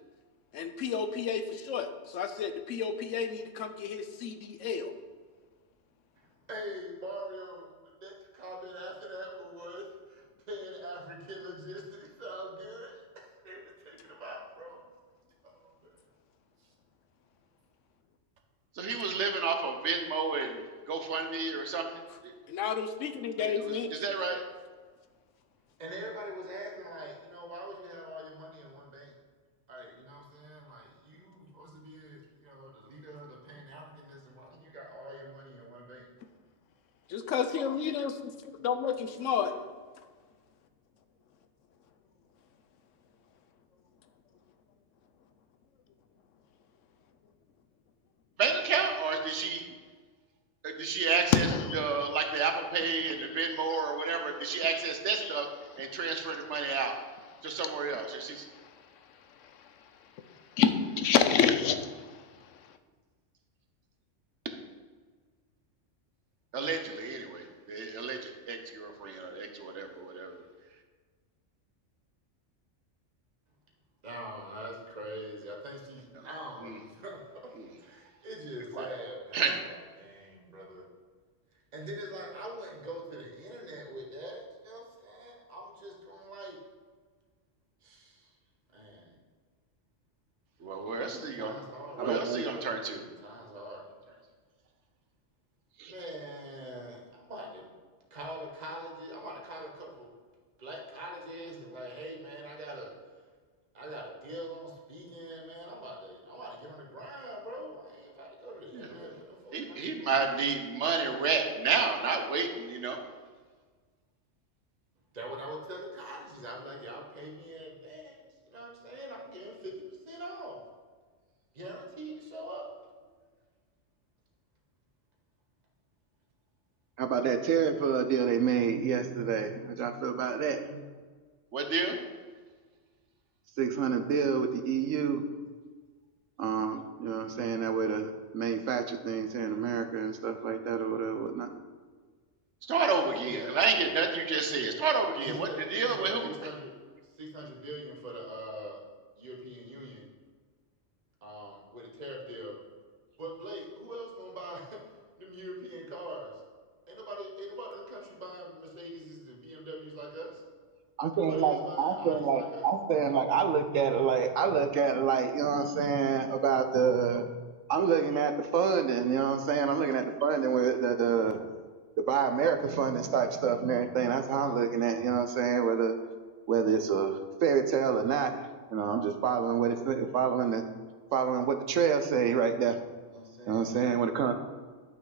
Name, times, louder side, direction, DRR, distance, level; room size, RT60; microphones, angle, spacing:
voice 1, 0.5-4.9 22.5-24.0 37.1-38.2 38.6-39.5 51.3-52.1 53.7-53.8 54.6-54.8 55.2-55.4 57.4-57.6 58.5-58.7 59.4-59.7 60.3-62.8, left 7 dB, 80° left, 9 dB, 1.0 m, -30 dB
voice 2, 6.2-7.7 8.0-14.8 15.4-16.0 16.6-16.7 25.8-29.1 29.7-36.1 38.6-39.7 74.0-80.9 81.7-86.6 87.8-88.4 88.7-89.1 91.4-92.7 93.2-94.2 95.8-97.7 98.1-100.1 100.6-102.9 103.7-110.1 115.1-120.6 121.5-122.7 143.2-143.5 144.5-144.6 145.2-146.7 147.0-148.8 149.2-150.0 151.2-152.6 153.2-156.4 156.9-160.4 161.1-162.7 183.1-184.3, equal, 35° right, -1 dB, 1.4 m, -44 dB
voice 3, 18.7-20.6 20.9-21.8 22.2-22.3 23.4-24.4 48.4-49.7 50.6-51.5 51.7-55.5 55.8-56.9 57.4-58.5 66.5-70.4 76.6-76.8 78.8-78.9 79.3-79.6 90.6-91.6 92.0-93.1 108.7-109.1 109.5-113.0 131.5-132.0 142.6-146.3, right 5 dB, 65° right, 5 dB, 1.2 m, -31 dB
voice 4, 92.0-92.5 95.8-95.9 127.0-130.8 133.6-135.2 136.4-141.5 161.0-167.2 167.7-171.4 172.1-176.0 176.5-180.6 181.1-182.8 183.5-184.3, right 7 dB, 90° right, 8 dB, 1.1 m, -28 dB
11.0 x 5.9 x 3.9 m, 1.5 s
omnidirectional pair, 1.3 m